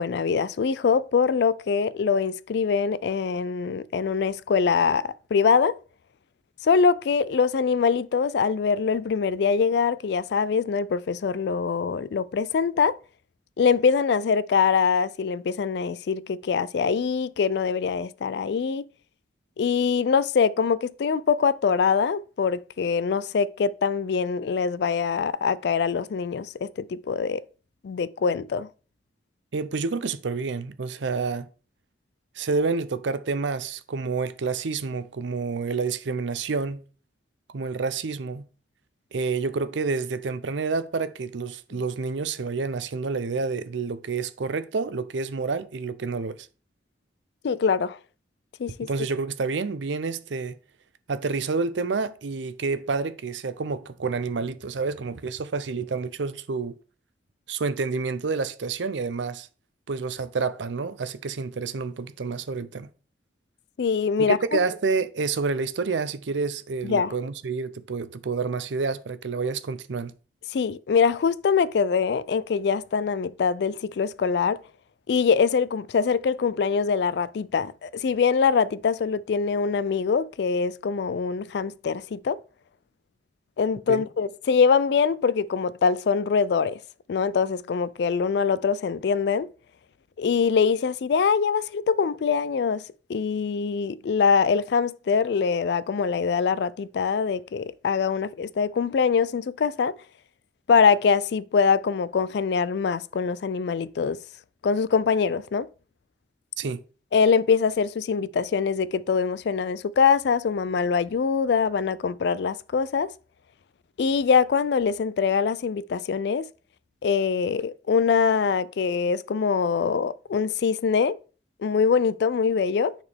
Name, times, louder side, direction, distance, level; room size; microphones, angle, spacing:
voice 1, 0.0-5.8 6.6-13.0 13.6-18.8 19.6-27.4 27.8-28.7 41.7-41.8 47.4-48.0 48.6-48.8 63.8-64.4 66.8-67.1 70.5-74.6 75.1-82.4 83.6-86.8 87.1-89.5 90.2-92.8 93.1-99.9 100.7-104.2 104.6-105.7 107.1-113.1 114.0-116.5 117.0-121.2 121.6-122.9, left 6 dB, 65° left, 0.3 m, -23 dB
voice 2, 29.5-31.5 32.4-36.8 37.5-38.5 39.1-46.4 48.8-50.6 51.1-56.7 57.5-59.5 59.9-62.9 64.2-70.1 83.9-84.0 106.6-106.8, right 4 dB, 80° right, 0.6 m, -28 dB
9.6 x 4.3 x 3.5 m
head